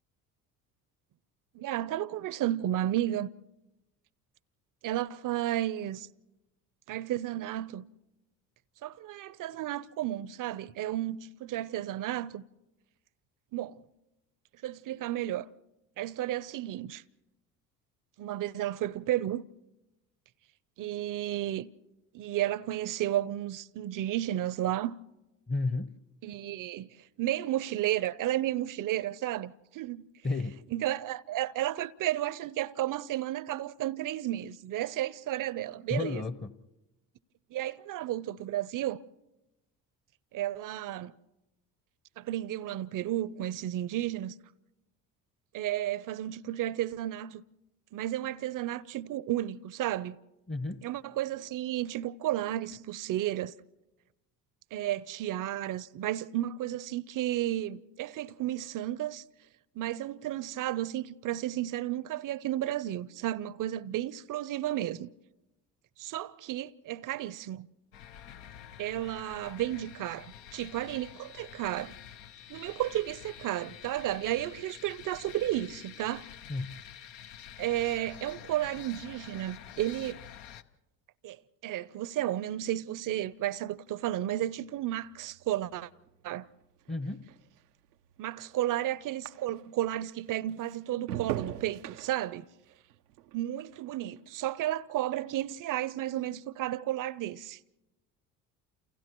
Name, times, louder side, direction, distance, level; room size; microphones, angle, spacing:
voice 1, 1.5-3.3 4.8-6.1 6.9-7.9 8.8-12.4 13.5-13.9 14.6-15.5 16.0-17.0 18.2-19.5 20.8-21.7 22.1-24.9 26.2-30.1 30.7-36.2 37.5-39.0 40.3-41.1 42.2-44.3 45.5-47.4 47.9-50.2 50.8-53.5 54.7-59.2 59.7-65.1 66.0-67.7 68.8-72.0 72.5-76.3 77.6-80.2 81.2-85.9 86.2-86.5 88.2-92.4 93.3-97.7, right 13 dB, 45° right, 0.7 m, -33 dB
voice 2, 25.5-25.9 30.2-30.6 35.9-36.5 50.5-50.8 76.5-76.7 86.9-87.3, left 3 dB, 20° left, 0.9 m, -32 dB
sound 1, 67.9-80.6, left 10 dB, 65° left, 1.0 m, -48 dB
sound 2, 83.1-89.9 90.2-94.8 95.1-95.6, right 12 dB, 90° right, 0.6 m, -44 dB
30.0 x 28.5 x 3.0 m
hypercardioid pair, 60°, 45 cm